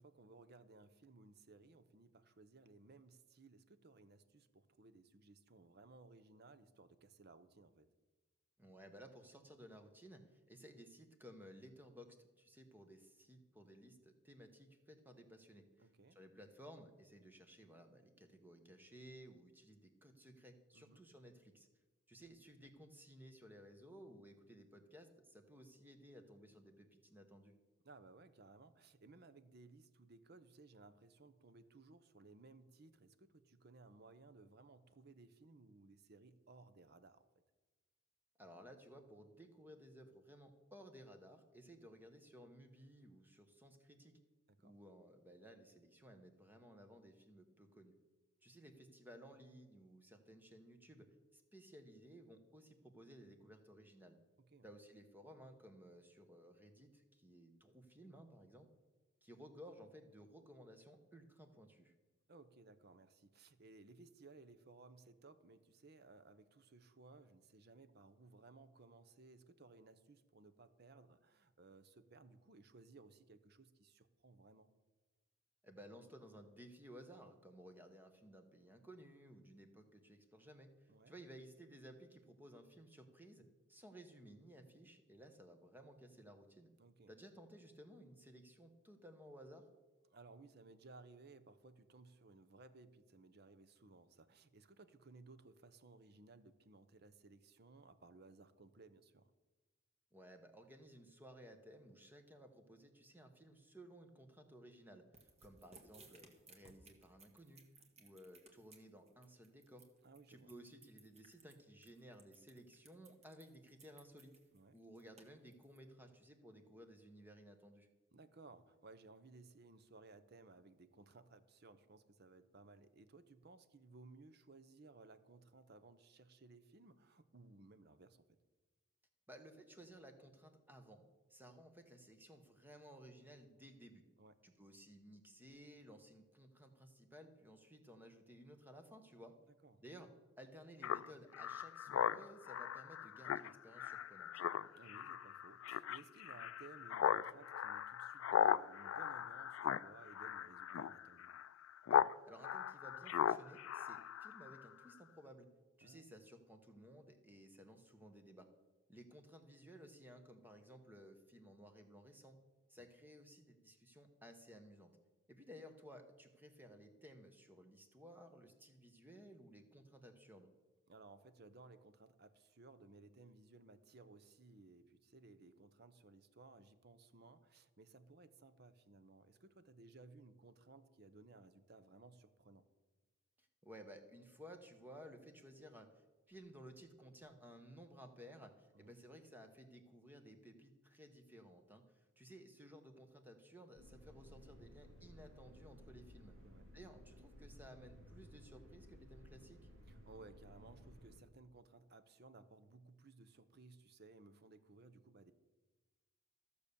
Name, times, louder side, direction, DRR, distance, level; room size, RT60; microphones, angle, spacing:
voice 1, 0.0-7.9 15.8-16.2 20.7-21.0 27.8-37.3 44.5-44.7 54.4-54.7 62.3-74.7 80.9-81.1 86.8-87.1 90.1-99.3 110.0-110.5 114.5-114.8 118.1-128.2 134.2-134.4 139.6-139.8 144.6-151.3 155.8-156.0 162.8-162.9 170.9-182.6 188.7-188.9 196.4-196.6 199.9-205.3, right 3 dB, 50° right, 13 dB, 0.8 m, -61 dB
voice 2, 8.6-21.7 22.1-27.5 38.4-44.2 44.6-47.9 48.4-54.2 54.6-58.7 59.2-61.9 75.6-86.7 87.1-89.7 100.1-107.6 108.0-109.9 110.3-114.3 114.7-117.9 129.3-131.0 131.3-134.0 134.4-139.4 139.8-140.1 140.4-144.4 152.2-155.5 155.8-158.5 158.9-162.4 162.7-164.9 165.3-170.5 183.4-196.4 196.7-199.7, equal, 10° right, 6 dB, 1.1 m, -58 dB
sound 1, 105.1-115.8, right 3 dB, 30° right, 1.6 m, -64 dB
Speech synthesizer, 140.8-152.1 152.4-154.6, left 9 dB, 80° left, 0.3 m, -38 dB
sound 2, 193.8-201.2, equal, 85° right, 2.4 m, -58 dB
14.0 x 6.9 x 6.9 m, 1.2 s
head